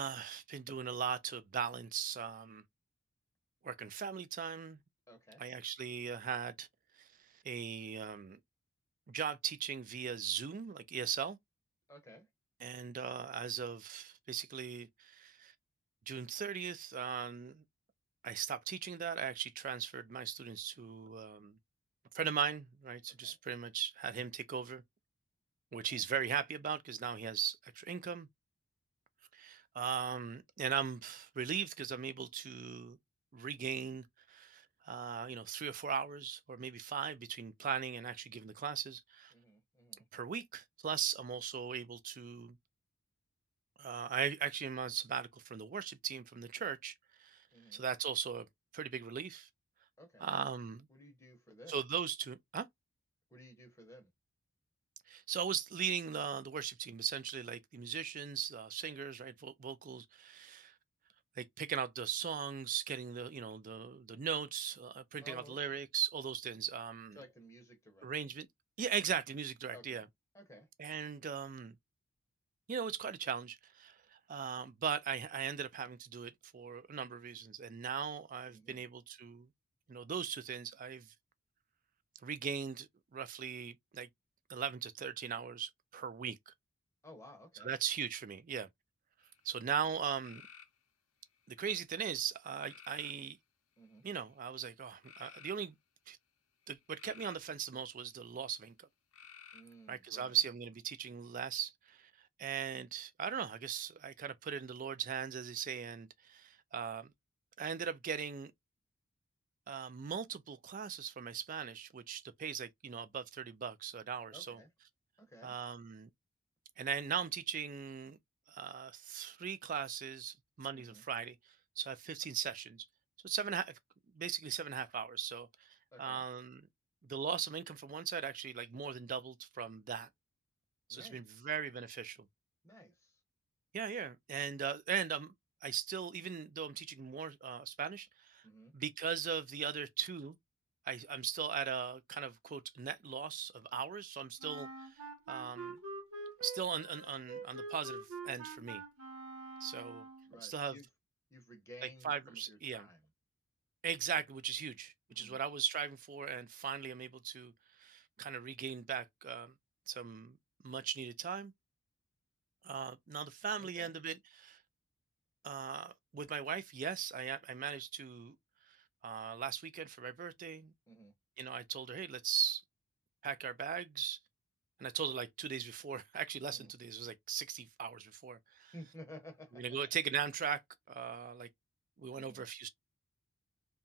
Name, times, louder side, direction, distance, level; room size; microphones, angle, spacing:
voice 1, 0.0-2.6 3.6-4.8 5.4-6.7 7.0-7.1 7.4-8.4 9.1-11.4 12.6-15.5 16.1-17.6 18.2-21.6 22.1-24.8 25.7-28.3 29.3-33.0 33.3-39.3 40.1-42.6 43.8-47.4 47.7-48.5 48.7-49.5 50.2-50.9 51.7-52.7 55.1-60.7 61.4-67.2 68.0-68.5 68.8-70.0 70.8-71.8 72.7-79.5 79.9-81.1 82.2-84.1 84.5-86.5 87.6-88.7 89.4-90.4 91.5-93.4 94.0-95.7 96.1-96.2 96.7-98.7 99.9-107.1 107.6-108.5 109.7-114.6 115.4-116.1 116.8-118.2 118.5-121.4 121.8-122.9 123.2-123.8 124.1-126.6 127.0-130.1 130.9-132.2 133.7-135.3 135.6-138.4 138.7-140.4 140.9-145.8 146.4-148.8 149.6-150.0 150.4-150.8 152.0-152.9 153.8-157.5 157.8-159.5 159.9-160.4 160.6-161.5 162.6-164.6 165.4-168.4 168.7-168.8 169.0-170.7 171.4-172.6 173.2-174.2 174.8-178.7 179.6-180.6 180.9-181.5 182.0-182.7, right 7 dB, 35° right, 0.3 m, -39 dB
voice 2, 5.1-5.4 11.9-12.3 23.1-23.4 25.7-26.0 39.3-40.1 47.5-47.8 50.0-50.3 50.9-51.8 53.3-54.1 65.2-65.6 67.1-68.3 69.7-70.1 70.3-70.7 78.5-78.8 87.0-87.7 93.8-94.0 99.5-100.4 114.3-114.7 115.2-115.5 120.7-121.0 125.9-126.2 130.9-131.5 132.6-133.2 138.4-138.7 150.3-150.9 151.3-153.1 155.1-155.4 163.6-163.9 170.9-171.1 176.5-176.7 178.7-179.8 182.2-182.4, equal, 15° left, 0.7 m, -55 dB
sound 1, 89.2-89.7 90.2-90.8 91.5-92.0 92.7-93.2 93.9-94.3 95.0-95.5 96.6-97.5 99.1-99.8, left 8 dB, 70° left, 0.6 m, -55 dB
Wind instrument woodwind instrument, 144.4-150.3, right 3 dB, 90° right, 0.9 m, -46 dB
2.8 x 2.3 x 2.6 m
head